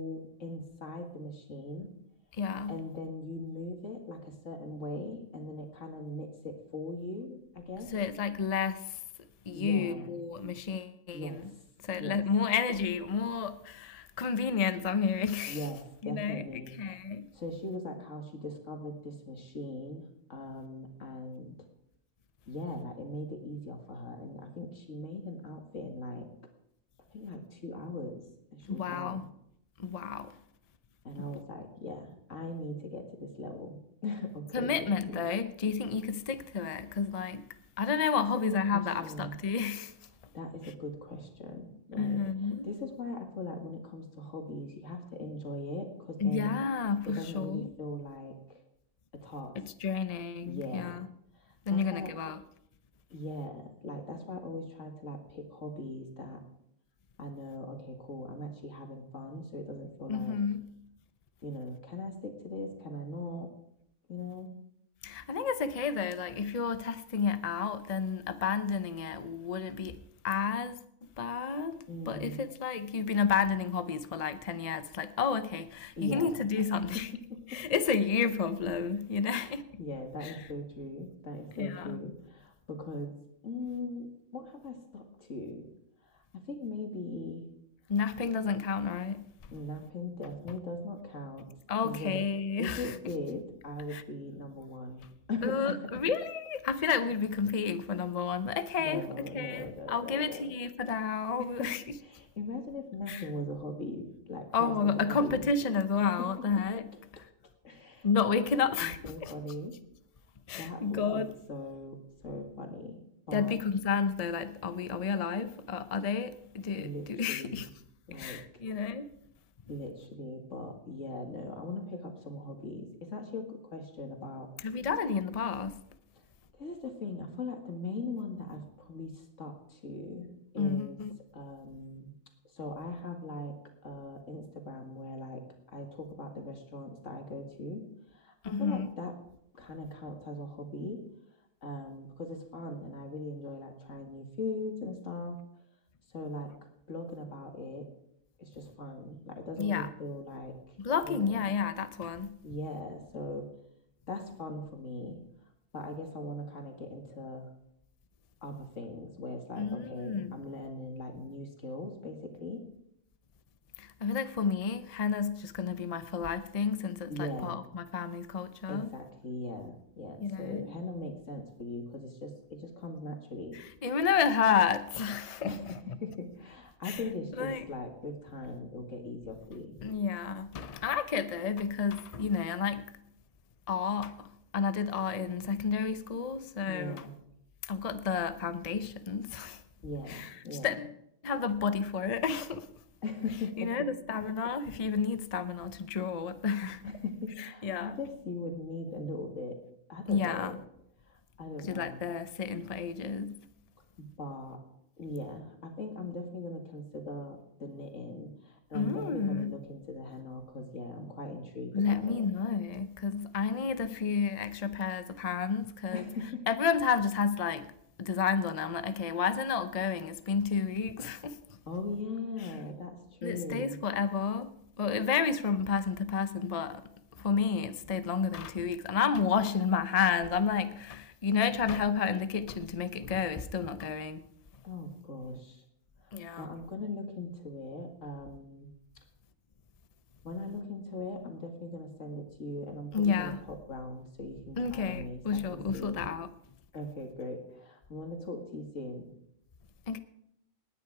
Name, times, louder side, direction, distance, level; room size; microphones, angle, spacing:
voice 1, 0.0-1.9 2.7-7.9 9.5-10.2 11.1-11.5 12.0-12.2 15.5-16.7 17.3-21.6 22.5-26.3 27.1-28.2 28.5-29.3 31.0-35.2 38.2-38.3 38.7-39.4 40.3-42.2 42.6-46.6 47.0-48.6 49.1-49.6 50.4-51.0 51.4-52.2 53.1-56.4 57.2-60.4 61.4-63.5 64.1-64.5 71.9-72.4 76.0-77.0 77.3-77.6 79.2-83.2 83.4-85.7 86.1-87.5 89.5-91.5 91.8-92.2 92.6-96.0 98.8-100.5 101.4-101.7 102.0-105.4 106.2-106.3 107.6-108.1 108.3-109.8 110.6-113.0 113.3-113.5 116.8-117.7 118.1-118.4 119.7-124.5 126.2-126.3 126.5-131.0 131.3-132.1 132.5-133.6 133.8-137.8 138.1-139.1 139.5-141.0 141.6-145.4 146.1-146.5 146.9-147.9 148.4-150.7 151.0-151.4 152.4-153.5 154.1-155.2 155.7-157.5 158.4-162.6 167.1-167.6 168.7-173.6 175.4-179.8 186.7-187.1 189.8-190.7 193.0-193.9 196.8-199.6 199.9-200.6 201.1-202.0 204.0-204.6 205.0-212.2 215.9-216.4 221.7-223.8 234.6-235.6 236.0-238.7 240.2-246.0 246.7-249.1, left 2 dB, 65° left, 2.3 m, -40 dB
voice 2, 2.3-2.8 7.9-9.0 9.5-11.5 11.8-15.7 16.0-17.3 28.6-29.2 29.8-30.3 31.2-31.3 34.5-37.4 37.8-39.9 42.0-42.7 46.2-47.7 49.6-51.1 51.7-52.4 60.1-60.7 65.0-70.0 70.2-70.8 71.2-71.8 72.1-77.1 77.5-79.6 80.2-80.4 81.6-82.1 87.9-89.3 91.7-93.0 93.9-94.0 95.4-99.0 99.3-101.8 103.1-103.2 104.5-106.9 107.1-107.3 108.0-109.3 110.5-111.3 113.3-117.7 118.2-119.1 124.6-125.8 130.6-131.2 138.4-138.9 149.6-149.9 150.8-152.4 159.6-160.4 163.8-168.9 170.2-170.7 173.5-175.5 176.8-177.0 177.4-177.7 179.8-182.9 183.7-184.3 184.5-187.0 187.6-189.6 190.1-190.3 190.6-190.9 191.2-192.7 193.6-196.8 197.4-198.0 200.1-200.6 201.7-203.4 208.7-209.6 211.7-216.1 216.5-217.7 218.0-221.4 223.2-224.5 224.8-226.8 227.2-234.2 236.1-236.5 242.9-243.4 244.6-246.3 249.9-250.0, left 6 dB, 35° left, 0.6 m, -31 dB
19.0 x 9.9 x 4.8 m
omnidirectional pair, 1.4 m